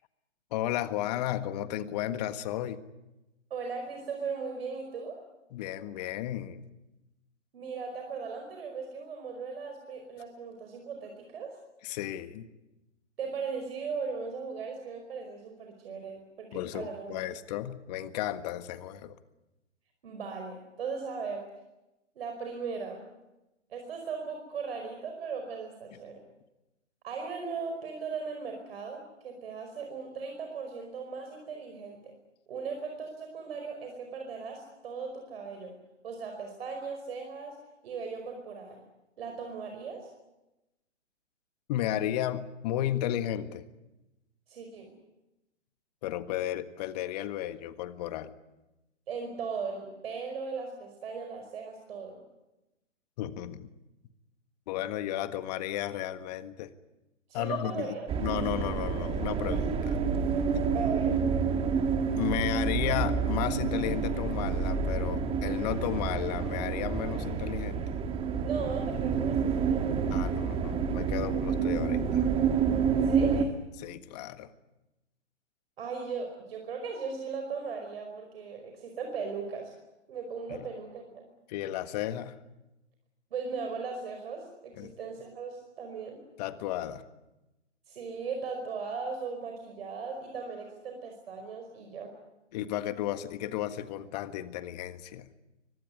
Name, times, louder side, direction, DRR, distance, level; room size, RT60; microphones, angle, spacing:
voice 1, 0.5-2.8 5.5-6.6 11.8-12.5 16.5-19.2 41.7-43.6 46.0-48.3 53.2-53.7 54.7-56.7 57.3-57.9 58.2-60.0 62.2-68.0 70.1-72.3 73.8-74.5 80.5-80.7 81.5-82.4 84.8-84.9 86.4-87.0 92.5-95.3, left 12 dB, 35° left, 11 dB, 1.7 m, -33 dB
voice 2, 3.5-5.2 7.5-11.6 13.2-17.2 20.0-21.5 22.2-23.0 23.7-26.2 27.0-32.0 32.5-35.7 36.0-37.6 37.8-38.8 39.2-40.1 44.5-44.9 49.1-52.2 57.3-58.1 60.7-61.2 68.5-70.0 73.1-73.5 75.8-79.7 80.1-81.3 83.3-86.2 87.9-92.1, right 5 dB, 55° right, 3 dB, 5.2 m, -38 dB
sound 1, 58.1-73.4, right 6 dB, 15° right, 1.7 m, -28 dB
24.0 x 19.5 x 9.7 m, 0.98 s
figure-of-eight pair, 130°, 36 cm